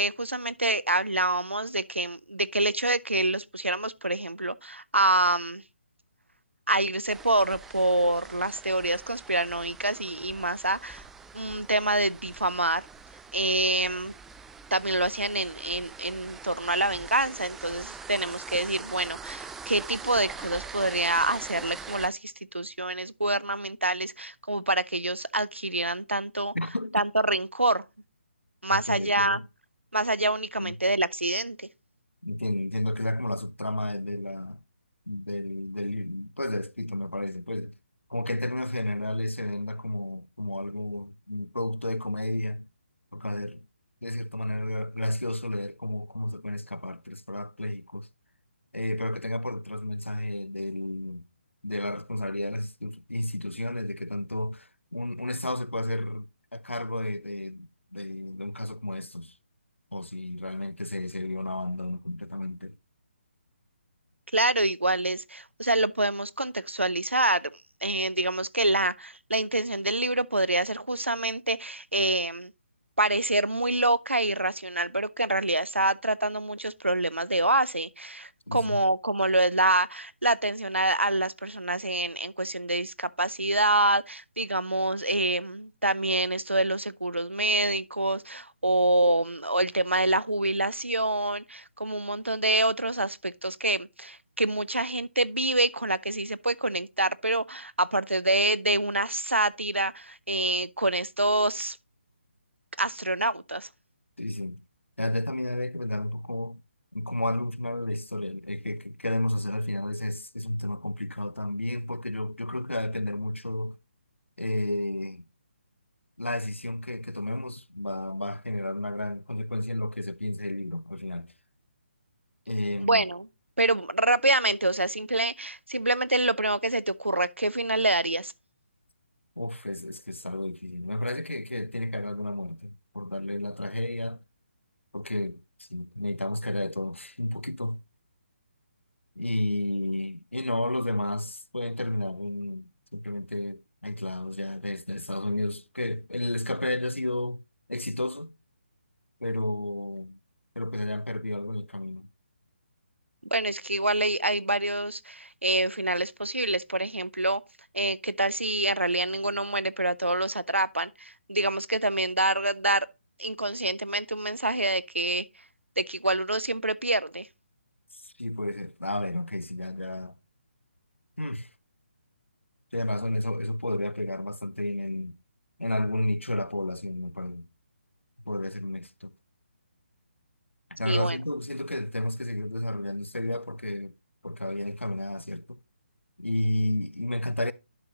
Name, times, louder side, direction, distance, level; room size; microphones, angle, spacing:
voice 1, 0.0-5.6 6.7-11.0 11.3-12.8 13.3-14.1 14.7-26.5 26.9-27.8 28.6-29.4 29.9-31.7 64.3-67.5 67.8-72.5 73.0-101.8 102.8-103.7 122.8-123.3 123.6-128.3 153.3-157.4 157.7-162.9 163.2-165.2 165.8-167.3 180.9-181.2, right 2 dB, 85° right, 0.5 m, -26 dB
sound 1, 7.1-22.1, right 5 dB, 5° right, 0.3 m, -44 dB
voice 2, 26.5-26.9 28.7-29.5 30.6-30.7 32.2-34.6 35.1-37.7 38.1-42.7 43.1-43.7 44.0-48.1 48.7-51.2 51.6-59.3 59.9-62.7 78.5-78.8 104.2-104.6 105.0-106.6 106.9-113.8 114.4-115.3 116.2-121.3 122.5-123.1 129.4-134.2 134.9-137.8 139.2-147.4 147.7-148.3 149.2-150.2 150.6-152.1 167.9-170.2 171.2-171.5 172.7-175.2 175.6-177.5 178.3-179.1 180.7-183.9 184.2-185.6 186.2-187.5, left 1 dB, 85° left, 0.5 m, -31 dB
11.0 x 5.4 x 2.8 m
figure-of-eight pair, 145°, 6 cm